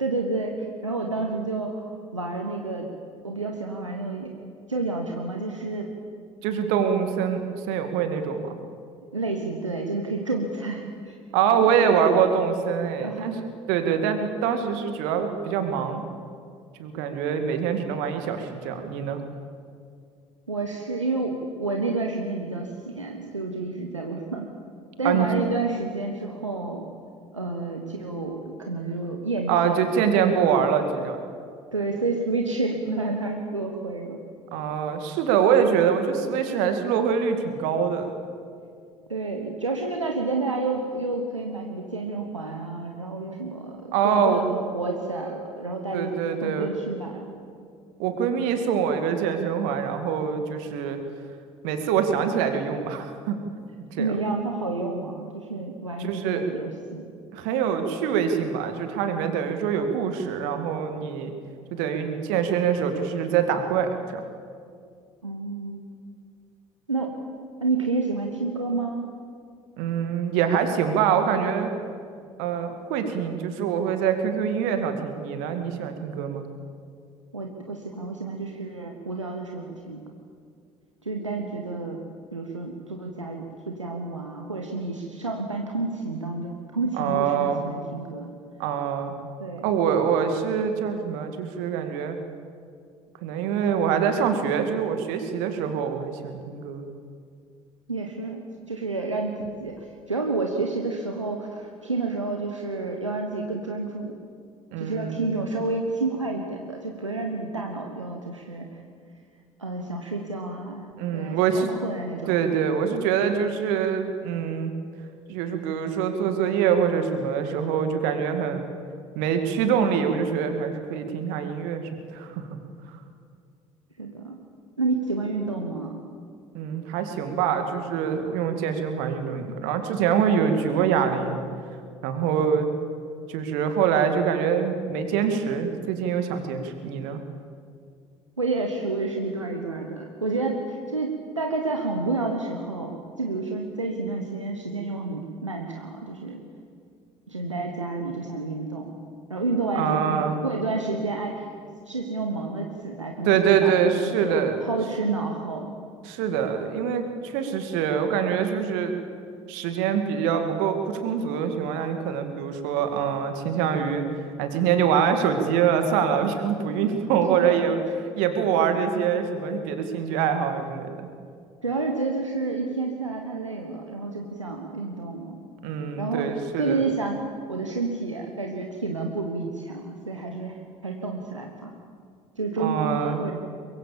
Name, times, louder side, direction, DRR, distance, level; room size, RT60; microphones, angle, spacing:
voice 1, 0.0-2.9 3.2-4.3 4.7-5.9 9.1-11.2 13.0-13.3 20.5-24.5 25.0-26.9 27.3-29.8 31.7-34.2 39.1-46.2 46.4-47.3 54.0-57.0 65.2-65.8 66.9-67.2 67.6-69.1 77.3-80.0 81.0-82.0 82.3-88.3 89.4-89.6 97.9-104.2 104.8-108.7 109.6-110.9 111.1-112.4 124.0-124.4 124.8-126.0 138.4-146.4 147.3-148.9 149.3-151.5 151.9-153.7 154.0-155.7 167.4-167.6 171.6-175.4 176.0-180.6 180.8-181.7 182.4-183.3, right 3 dB, 90° right, 2 dB, 1.3 m, -30 dB
voice 2, 6.4-8.6 11.3-16.0 16.8-19.2 25.0-25.3 29.5-31.2 34.5-38.2 43.9-44.4 45.9-46.7 48.0-51.0 51.6-53.4 53.8-54.1 56.0-56.4 57.3-61.3 61.7-64.2 69.8-71.7 72.4-76.4 87.0-87.6 88.6-89.1 89.6-92.2 93.2-96.8 104.7-105.2 111.0-111.7 112.3-114.7 115.3-118.6 119.1-122.6 126.5-131.4 132.0-132.7 133.3-137.2 149.8-150.4 153.2-154.7 156.0-158.9 159.5-164.0 164.4-167.8 168.2-170.9 175.6-176.8 182.6-183.3, right 7 dB, 65° right, 7 dB, 2.2 m, -24 dB
23.0 x 22.5 x 7.2 m, 2.2 s
figure-of-eight pair, 55°, 15 cm